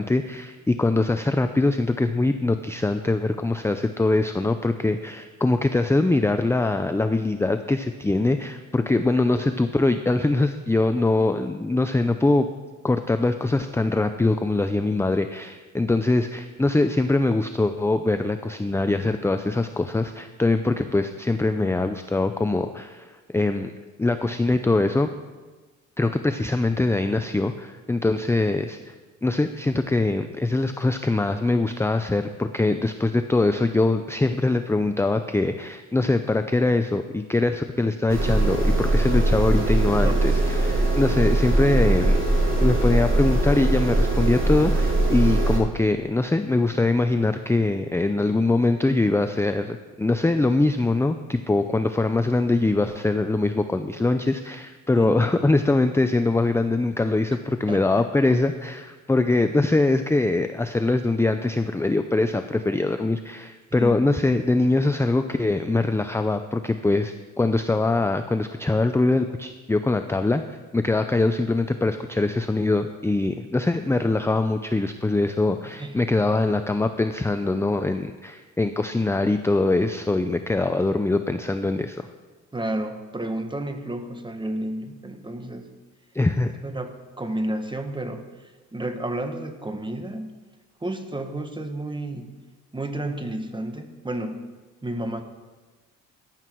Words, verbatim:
y cuando se hace rápido siento que es muy hipnotizante ver cómo se hace todo eso, ¿no? Porque como que te hace admirar la, la habilidad que se tiene, porque bueno, no sé tú, pero al menos yo no, no sé, no puedo cortar las cosas tan rápido como lo hacía mi madre. Entonces, no sé, siempre me gustó verla cocinar y hacer todas esas cosas, también porque pues siempre me ha gustado como em, la cocina y todo eso. Creo que precisamente de ahí nació. Entonces, no sé, siento que es de las cosas que más me gustaba hacer, porque después de todo eso yo siempre le preguntaba que, no sé, ¿para qué era eso? ¿Y qué era eso que le estaba echando? ¿Y por qué se lo echaba ahorita y no antes? No sé, siempre eh, me ponía a preguntar y ella me respondía todo y como que, no sé, me gustaría imaginar que en algún momento yo iba a hacer, no sé, lo mismo, ¿no? Tipo, cuando fuera más grande yo iba a hacer lo mismo con mis lonches, pero honestamente siendo más grande nunca lo hice porque me daba pereza, porque, no sé, es que hacerlo desde un día antes siempre me dio pereza, prefería dormir. Pero, no sé, de niño eso es algo que me relajaba, porque pues cuando estaba, cuando escuchaba el ruido del cuchillo con la tabla, me quedaba callado simplemente para escuchar ese sonido y, no sé, me relajaba mucho y después de eso me quedaba en la cama pensando, ¿no? En, en cocinar y todo eso y me quedaba dormido pensando en eso. Claro, preguntón y flujo salió el niño. Entonces, es una combinación, pero re- hablando de comida, justo, justo es muy, muy tranquilizante. Bueno, mi mamá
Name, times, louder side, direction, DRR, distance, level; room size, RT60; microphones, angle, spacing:
voice 1, 0.0-12.5 12.8-23.7 24.0-25.1 26.0-28.9 29.2-42.2 42.6-82.1 86.1-86.5, left 2 dB, 10° left, 8 dB, 0.6 m, -23 dB
sound 1, 38.1-45.6, right 2 dB, 40° right, 3.3 m, -21 dB
voice 2, 57.7-58.0 63.7-64.0 75.8-75.9 82.5-85.7 86.6-90.4 90.8-92.3 92.7-94.4 94.8-95.2, right 1 dB, 15° right, 6 dB, 1.5 m, -31 dB
14.5 x 11.0 x 4.6 m, 1.3 s
cardioid pair, 90°, 30 cm